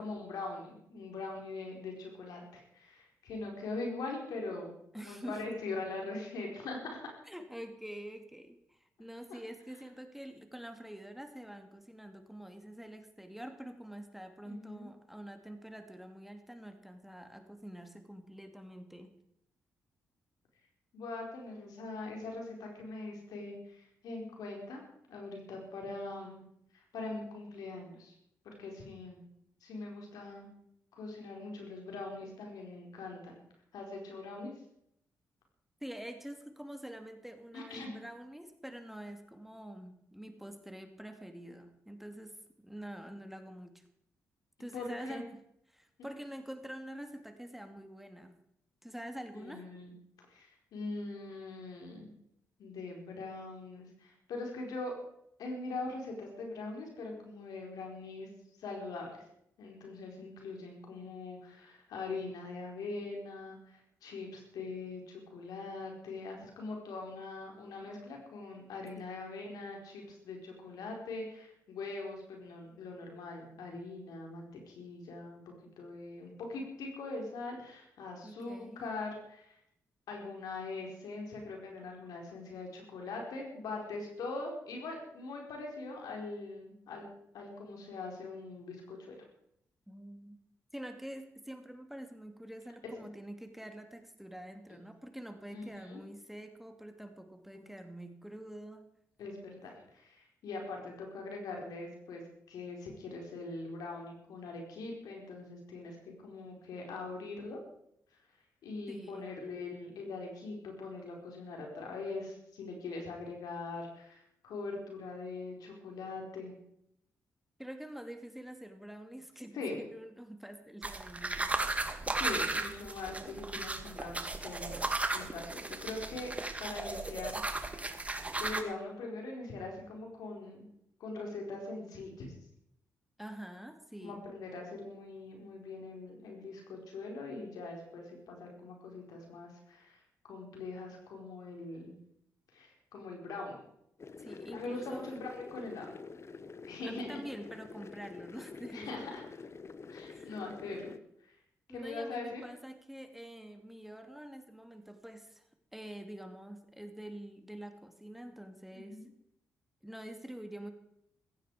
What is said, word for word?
como un brownie, un brownie de, de chocolate, que no quedó igual, pero muy parecido a la receta. Ok, ok. No, sí, es que siento que el- con la freidora se van cocinando, como dices, el exterior, pero como está de Ujú. pronto a una temperatura muy alta, no alcanza a cocinarse completamente. Voy a tener esa, esa receta que me diste en cuenta ahorita para, para mi cumpleaños, porque sí, sí me gusta cocinar mucho. Los brownies también me encantan. ¿Has hecho brownies? Sí, he hecho es como solamente una vez brownies, pero no es como mi postre preferido. Entonces, no, no lo hago mucho. ¿Tú sí sabes Porque algo? Porque no he encontrado una receta que sea muy buena. ¿Tú sabes alguna? de brownies. Pero es que yo he mirado recetas de brownies, pero como de brownies saludables. Entonces incluyen como harina de avena, chips de chocolate, haces como toda una, una mezcla con harina de avena, chips de chocolate, huevos, pues no, lo normal, harina, mantequilla, un poquito de, un poquitico de sal, Ok. azúcar, alguna esencia, creo que venden alguna esencia de chocolate, bates todo, igual, muy parecido al, al, al cómo se hace un bizcochuelo. Mm. Sino que siempre me parece muy curioso lo- Es, cómo tiene que quedar la textura adentro, ¿no? Porque no puede quedar ujú, muy seco, pero tampoco puede quedar muy crudo. es verdad. Y aparte toca agregarle después que si quieres el brownie con arequipe, entonces tienes que como que abrirlo y Sí. ponerle el, el arequipe, ponerlo a cocinar otra vez, si le quieres agregar cobertura de chocolate. Creo que es más difícil hacer brownies que Sí, hacer un, un pastel de vainilla. sí, es mucho más difícil hacer un brownie que, que un pastel. Yo creo que para iniciar debería uno primero iniciar así como con, con recetas sencillas, Ajá, como sí. aprender a hacer muy, muy bien el, el bizcochuelo y ya después sí pasar como a cositas más complejas como el, como el brownie. Sí, A mí me gusta mucho el incluso brownie con helado. a mí también, pero comprarlo, no hacerlo. No hacerlo. ¿Qué No, me y a ibas a mí me decir? pasa que eh, mi horno en este momento, pues, eh, digamos, es del, de la cocina, entonces Ujú. no distribuye muy.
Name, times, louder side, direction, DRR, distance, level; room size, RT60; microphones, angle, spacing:
voice 1, 0.0-7.0 9.3-9.4 14.4-14.9 20.9-26.4 26.7-28.1 28.4-29.2 29.6-30.5 30.9-33.4 33.7-34.5 37.5-38.0 44.7-45.2 49.3-49.9 50.3-52.1 52.6-54.9 55.4-58.3 58.6-59.2 59.6-79.6 80.1-87.0 87.3-89.1 92.9-93.1 95.5-96.0 97.5-97.6 99.2-102.2 102.5-107.6 108.6-116.5 119.5-119.8 122.0-124.8 125.1-126.3 126.6-127.4 127.7-128.1 128.4-130.7 131.0-132.3 134.0-142.0 142.5-143.6 144.5-145.9 146.7-147.2 148.7-149.2 149.9-150.9 151.2-151.3 151.7-152.4 158.7-159.1, left 3 dB, 75° left, 1 dB, 4.7 m, -42 dB
voice 2, 4.9-5.4 7.3-19.1 35.8-43.8 44.6-45.2 45.7-48.4 48.8-49.7 69.0-69.2 78.2-78.8 89.9-90.4 90.7-98.8 108.9-109.3 117.6-122.0 133.2-134.2 144.2-145.2 146.8-149.1 150.1-150.3 151.7-155.4 155.7-159.0 159.8-160.7, right 1 dB, 5° right, 6 dB, 2.4 m, -46 dB
sound 1, 120.8-128.6, right 2 dB, 20° right, 2.1 m, -35 dB
Waterboiler Starts to Boil, 144.0-151.0, left 4 dB, 45° left, 1.1 m, -47 dB
15.5 x 15.0 x 4.9 m, 0.75 s
supercardioid pair, 50°, 7 cm